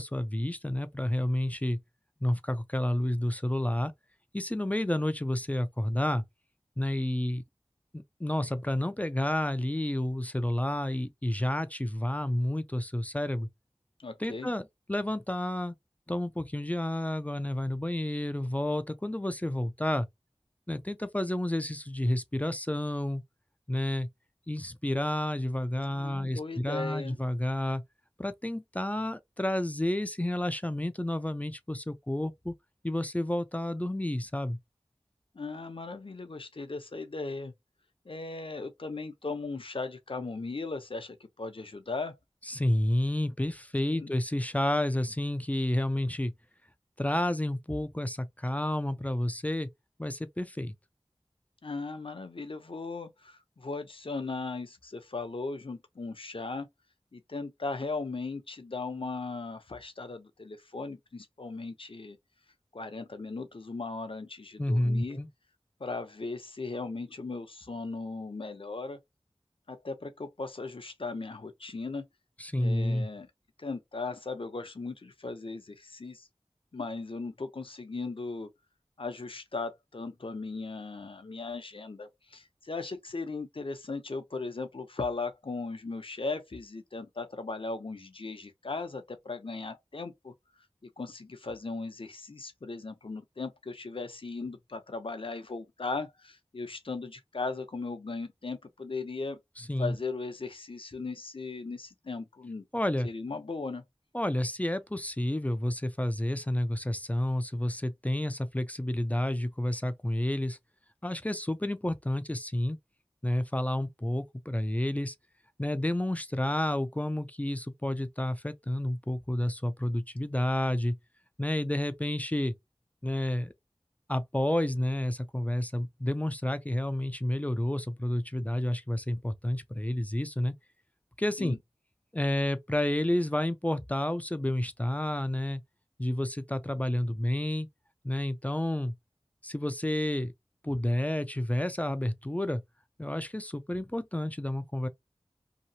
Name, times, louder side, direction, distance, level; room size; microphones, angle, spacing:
voice 1, 0.0-1.8 2.2-3.9 4.3-6.2 6.8-7.4 7.9-13.5 14.2-15.7 16.1-20.1 20.7-23.2 23.7-24.1 24.5-27.8 28.2-32.5 32.8-34.6 42.5-46.3 47.0-49.7 50.0-50.7 64.6-65.3 72.4-73.1 99.6-100.0 102.7-103.1 104.1-110.6 111.0-112.8 113.2-115.1 115.6-121.0 121.4-122.5 123.0-123.5 124.1-130.5 131.2-131.5 132.1-135.6 136.0-137.7 138.0-138.9 139.4-140.3 140.6-142.6 143.0-144.9, left 1 dB, 15° left, 0.4 m, -30 dB
voice 2, 14.0-14.5 25.9-27.2 35.3-37.5 38.1-42.2 43.9-44.1 51.6-56.7 57.1-62.2 62.7-65.2 65.8-69.0 69.7-72.1 72.6-73.3 73.6-76.3 76.7-78.5 79.0-90.3 90.8-99.4 99.8-102.7 103.0-103.8 131.4-131.6, left 3 dB, 60° left, 0.7 m, -37 dB
2.8 x 2.4 x 2.7 m
wide cardioid pair, 45°, 10 cm